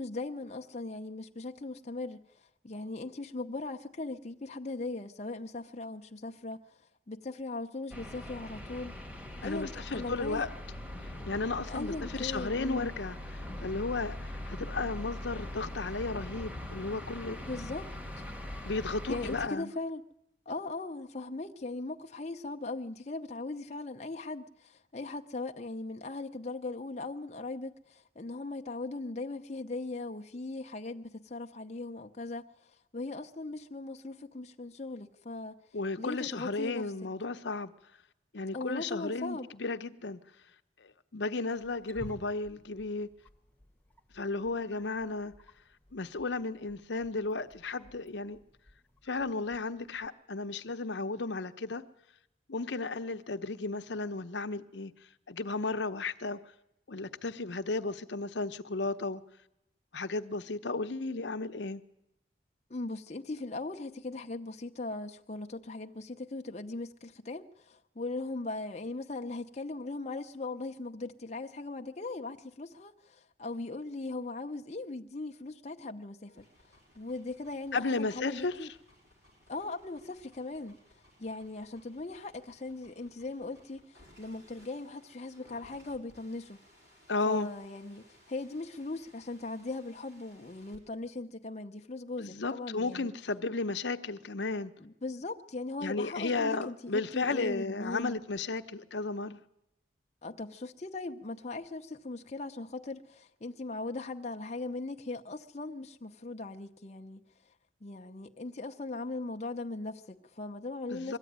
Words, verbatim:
مش دايمًا أصلًا يعني مش بشكل مستمر، يعني أنتِ مش مُجبرة على فكرة إنِّك تجيبي لحد هدية، سواء مسافرة أو مش مسافرة، بتسافري على طول مش بتسافري على طول، أنا هي باسافر طول الموضوع الوقت، يعني أنا أصلًا أيًا باسافر كان، شهرين إمم، وارجع، فاللي هو هتبقى مصدر ضغط عليَّ رهيب، اللي هو كل بالضبط. بيضغطوني يعني أنتِ كده بقى. فعلًا آه، آه، أنا فاهماكِ، يعني الموقف حقيقي صعب أوي، أنتِ كده بتعوّدي فعلًا أي حد أي حد سواء يعني من أهلِك الدرجة الأولى أو من قرايبِك، إن هُم يتعوّدوا إن دايمًا في هدية وفي حاجات بتتصرف عليهم أو كذا، وهي أصلًا مش من مصروفِك ومش من شغلِك، فليه وكل تضغطي شهرين، الموضوع نفسِك؟ صعب، يعني كل الموضوع طبعًا شهرين دي صعب. كبيرة جدًا، باجي نازلة جيبي موبايل، جيبي فاللي هو يا جماعة أنا مسؤولة من إنسان دلوقتي لحد يعني فعلًا والله عندِك حق، أنا مش لازم أعوّدهم على كده، ممكن أقلل تدريجي مثلًا والّا أعمل إيه، أجيبها مرة واحدة والّا أكتفي بهدايا بسيطة مثلًا شوكولاتة و وحاجات بسيطة، قولي لي أعمل إيه؟ إمم، بُصّي، أنتِ في الأول هاتي كده حاجات بسيطة، شوكولاتات وحاجات بسيطة كده وتبقى دي مسك الختام، وقولي لهم بقى يعني مثلًا اللي هيتكلم قولي لهم معلش بقى والله في مقدرتي، اللي عايز حاجة بعد كده يبعت لي فلوسها أو يقول لي هو عاوز إيه ويدّيني الفلوس بتاعتها قبل ما أسافر، وده كده يعني قبل ما أحسن حل أسافر؟ ليكِ آه، قبل ما تسافري كمان، يعني عشان تضمني حقِّك عشان أنتِ أنتِ زي ما قُلتِ لمّا بترجعي ما حدش بيحاسبِك على حاجة وبيطنّشوا. آه، فيعني هي دي مش فلوسِك عشان تعدّيها بالحب ويعني وتطنّشي أنتِ كمان، دي فلوس جوزِك بالضبط، طبعًا وممكن يعني تسبب لي مشاكل كمان، بالضبط، يعني هو هيبقى يعني حقّه هي يسألِك أنتِ جبتِ بالفعل إيه ومنين. عملت مشاكل كذا مرّة. آه، طَب شُفتِ طيب ما توقّعيش نَفْسِك في مشكلة عشان خاطر أنتِ معوّدة حد على حاجة منِّك هي أصلًا مش مفروضة عليكِ يعني، يعني أنتِ أصلًا اللي عاملة الموضوع ده من نَفْسِك، فما دام عاملاه من بالضبط.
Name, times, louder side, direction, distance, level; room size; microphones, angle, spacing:
voice 1, 0.0-6.7 7.1-8.9 9.4-10.5 11.7-12.9 17.4-17.9 19.1-20.0 20.5-35.6 36.0-36.9 38.5-39.5 62.7-76.5 77.0-78.7 79.5-80.8 81.2-86.6 87.3-93.1 94.8-98.2 100.2-107.2 107.8-111.2, left 2 dB, 35° left, 0.7 m, -39 dB
sound 1, 7.9-19.5, left 1 dB, 10° right, 1.5 m, -41 dB
voice 2, 9.4-10.5 11.2-17.4 18.6-19.7 35.7-37.7 38.3-40.2 40.8-43.1 44.1-45.3 45.9-48.4 49.1-51.8 52.5-54.9 55.3-56.4 56.9-59.2 59.9-61.8 77.7-78.5 87.1-87.5 92.2-94.7 95.8-99.4 110.9-111.2, left 3 dB, 75° left, 0.8 m, -34 dB
Wild animals, 41.6-50.1, equal, 10° left, 1.1 m, -55 dB
sound 2, 76.3-90.8, equal, 60° right, 5.3 m, -61 dB
22.0 x 13.5 x 9.4 m
head